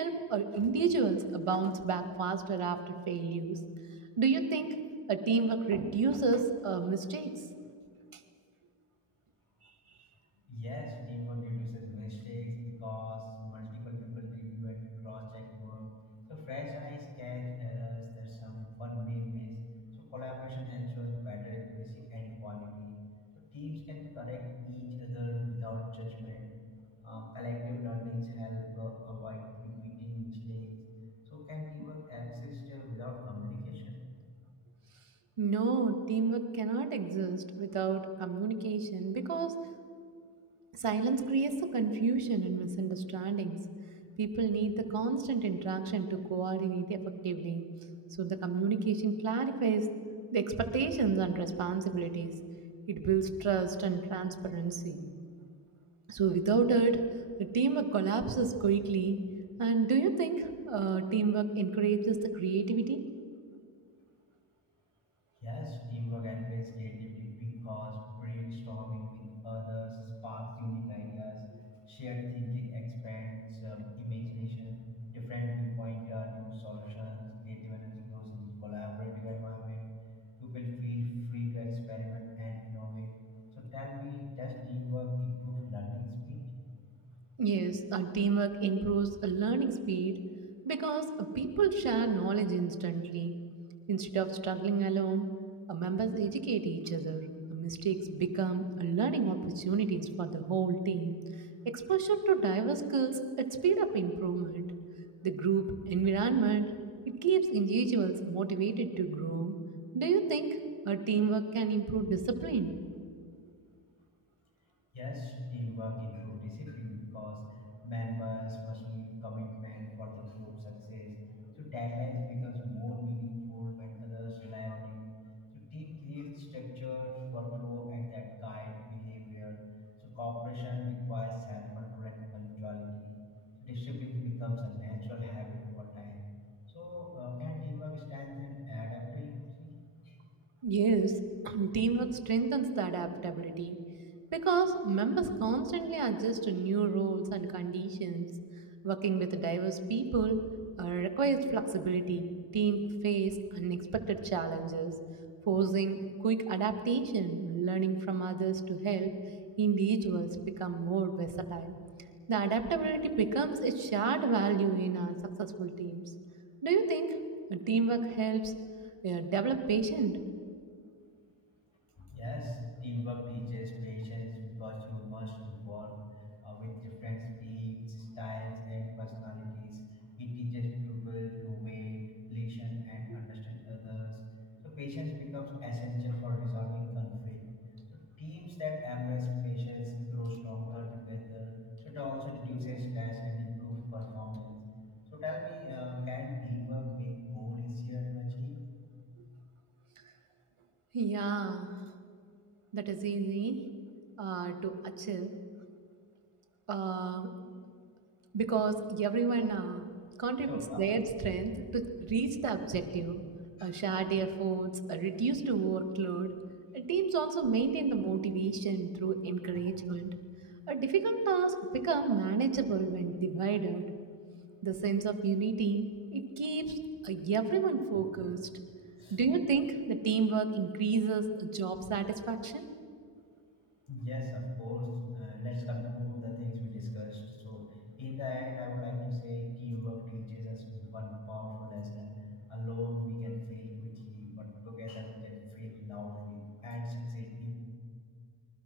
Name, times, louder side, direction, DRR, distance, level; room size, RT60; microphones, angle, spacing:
voice 1, 0.0-3.6 4.2-4.8 5.1-7.3 35.4-39.5 40.8-43.6 44.2-47.7 48.2-49.9 50.3-52.3 52.9-55.0 56.1-57.1 57.4-59.2 59.6-63.0 87.4-90.2 90.7-93.4 93.9-95.3 95.7-101.2 101.7-104.7 105.2-106.7 107.1-109.6 109.9-110.6 110.8-112.8 140.6-141.2 141.4-143.8 144.3-148.3 148.8-150.4 150.8-154.9 155.5-159.1 159.6-161.8 162.3-166.0 166.6-167.2 167.5-168.5 169.0-170.2 200.9-201.8 202.7-203.6 204.2-205.3 206.7-207.3 208.3-209.9 210.2-213.2 213.6-216.3 216.7-220.2 220.7-223.9 224.6-226.8 227.0-228.5 229.1-232.6, right 5 dB, 85° right, 7 dB, 2.2 m, -30 dB
voice 2, 10.5-15.9 16.3-19.6 20.0-23.0 23.5-26.5 27.0-30.7 31.3-34.0 65.4-71.4 71.9-74.8 75.1-79.9 80.4-83.1 83.6-86.4 114.9-121.2 121.5-125.1 125.5-129.6 130.0-133.2 133.6-136.3 136.7-139.7 140.0-140.1 172.0-179.8 180.2-184.2 184.6-187.4 187.9-191.5 191.8-194.6 195.1-198.6 207.4-207.5 210.4-210.8 213.6-213.8 227.9-228.0 229.0-229.2 233.9-242.2 242.5-247.5, left 1 dB, 75° left, 1 dB, 7.5 m, -39 dB
29.5 x 23.0 x 6.2 m, 2.2 s
cardioid pair, 50°, 49 cm